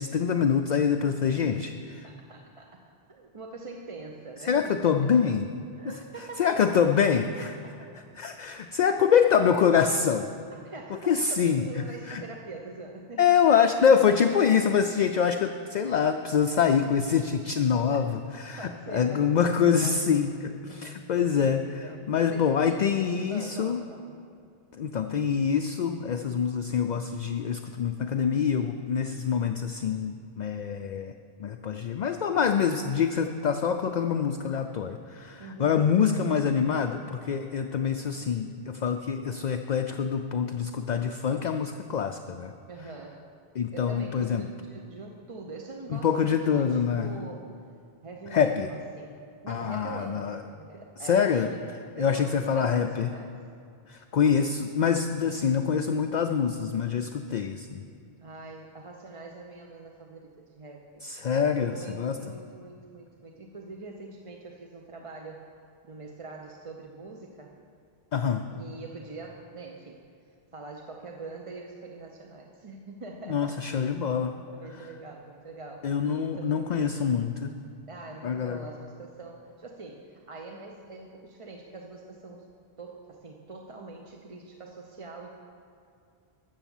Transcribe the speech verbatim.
trinta minutos, aí depois eu falei, gente... Uma pessoa intensa. Né? Será que eu tô bem? Será que eu tô bem? Será, como é que tá o meu coração? Porque sim. É, eu acho que não, foi tipo isso. Eu falei assim, gente, eu acho que eu, sei lá, preciso sair, conhecer gente nova. Alguma coisa assim. Pois é. Mas bom, aí tem isso... Então, tem isso, essas músicas assim, eu gosto de, eu escuto muito na academia, eu, nesses momentos assim, é, mas pode dizer, mas normais mesmo, esse dia que você tá só colocando uma música aleatória. Agora, música mais animada, porque eu também sou assim, eu falo que eu sou eclético do ponto de escutar de funk a música clássica, né? Uhum. Então, por exemplo, de, de tudo. Esse eu não um pouco de tudo, né? Rap. Rap. Ah, não. Sério? Eu achei que você ia falar rap. Conheço, mas assim, não conheço muito as músicas, mas já escutei, assim. Ai, a Racionais é a minha banda favorita de rap. Sério? Muito, você gosta? Muito, muito, muito, muito. Inclusive, recentemente eu fiz um trabalho no mestrado sobre música. Aham. E eu podia, né, enfim, falar de qualquer banda e eu escolhi Racionais. Nossa, show de bola. Muito legal, muito legal. Eu não, não conheço muito. Ah, não, galera. As músicas são, tipo assim, aí é mais é um pouco diferente, porque as músicas são totalmente crítica social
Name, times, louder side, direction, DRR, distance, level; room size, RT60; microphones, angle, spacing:
voice 1, 0.0-2.1 4.5-5.5 5.8-5.9 6.4-7.5 8.2-10.3 10.9-11.6 12.1-12.2 13.2-23.8 24.7-31.1 31.4-42.5 43.6-44.4 45.9-47.1 48.3-48.7 49.5-50.4 51.0-51.5 52.0-53.1 53.9-57.8 61.0-62.2 68.1-68.4 73.3-74.3 75.8-77.6 78.2-78.6, left 7 dB, 55° left, 6 dB, 0.5 m, -25 dB
voice 2, 2.0-4.8 5.8-6.9 7.6-8.0 8.9-9.0 10.5-13.2 17.9-18.1 18.5-20.0 20.7-22.9 23.3-24.2 35.4-35.9 42.7-43.2 43.7-47.4 48.0-49.2 49.4-51.6 52.0-53.4 58.2-65.4 65.8-67.5 68.5-70.1 70.5-73.6 74.5-77.3 77.9-82.5 82.8-85.3, right 3 dB, 35° right, 1 dB, 0.8 m, -44 dB
13.0 x 7.1 x 7.2 m, 2.4 s
omnidirectional pair, 1.1 m